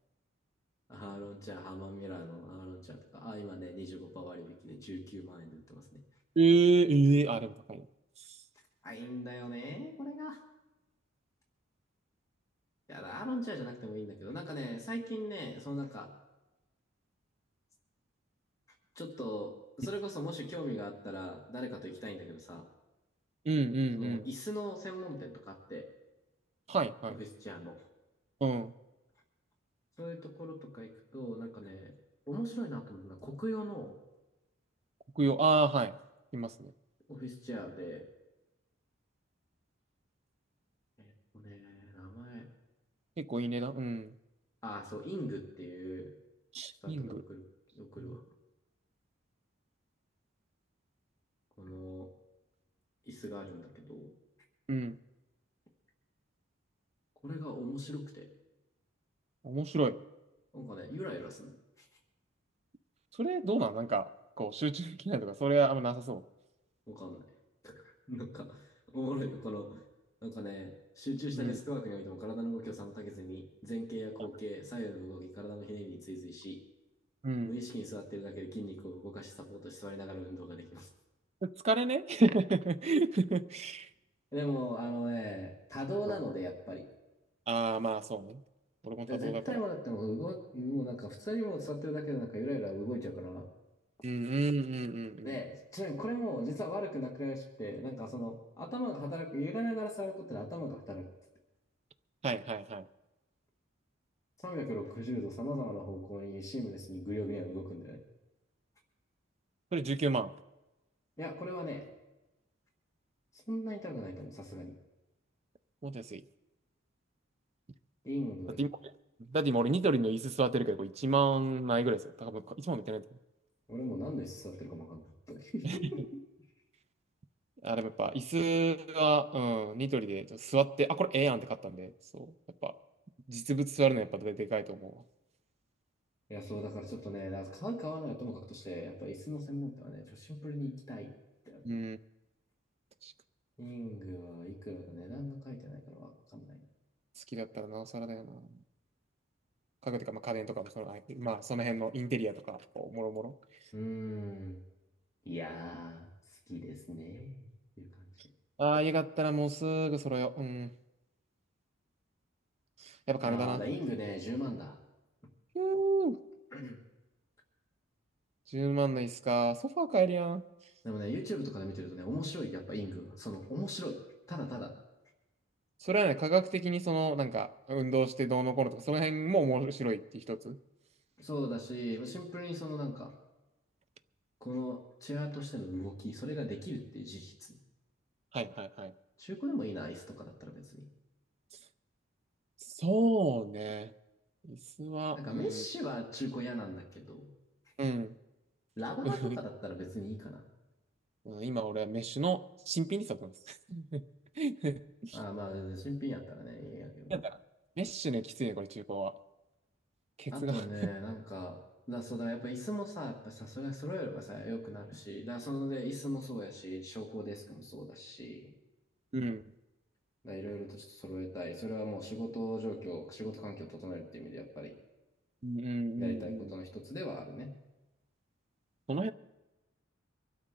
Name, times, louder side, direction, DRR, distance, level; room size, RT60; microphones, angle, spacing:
voice 1, 0.9-6.0 8.8-10.4 12.9-16.1 18.9-22.6 23.9-25.9 27.1-27.8 30.0-31.9 32.3-33.9 37.1-38.1 41.0-42.5 44.6-46.1 46.8-47.4 47.7-48.2 51.6-52.1 53.1-54.1 57.2-58.3 60.5-61.8 66.9-67.2 67.6-69.8 70.2-76.6 77.4-80.9 84.3-86.9 89.1-93.5 95.2-101.1 104.4-108.0 111.2-111.9 113.3-114.7 118.0-118.6 123.7-126.2 136.3-141.1 141.5-141.8 143.6-146.6 153.7-154.6 155.2-157.5 157.8-158.0 163.2-164.8 166.5-166.8 170.8-174.0 174.3-174.7 181.2-183.1 184.4-187.6 189.2-190.9 195.1-197.3 198.8-200.5 205.1-207.2 210.3-211.6 211.9-218.5 220.2-224.8 226.0-227.5, equal, 15° left, 0 dB, 1.5 m, -40 dB
voice 2, 6.4-7.9 23.5-24.3 26.7-27.2 28.4-28.7 35.2-35.9 36.3-36.7 43.2-44.1 46.5-47.2 48.0-48.2 54.7-55.0 59.4-60.0 63.2-64.1 64.4-66.2 71.3-71.6 77.2-77.5 81.4-83.9 86.1-86.2 87.5-88.4 88.8-89.4 94.0-95.3 102.2-102.9 109.7-110.3 115.8-116.2 118.6-118.7 119.3-123.0 125.6-125.8 127.6-132.3 132.6-132.7 133.3-135.0 141.6-142.0 143.0-143.1 147.3-148.5 149.8-153.3 158.6-160.7 162.8-163.6 165.5-166.2 168.5-170.4 175.8-180.6 188.3-188.9 192.7-193.9 194.4-195.6 197.8-198.1 199.0-199.4 201.3-202.4 202.7-204.0 204.4-205.2 207.1-207.4 207.8-209.1 210.2-210.6 219.1-219.4 225.4-226.5 228.9-229.1, right 3 dB, 30° right, 13 dB, 0.4 m, -31 dB
23.5 x 12.5 x 3.7 m, 1.0 s
head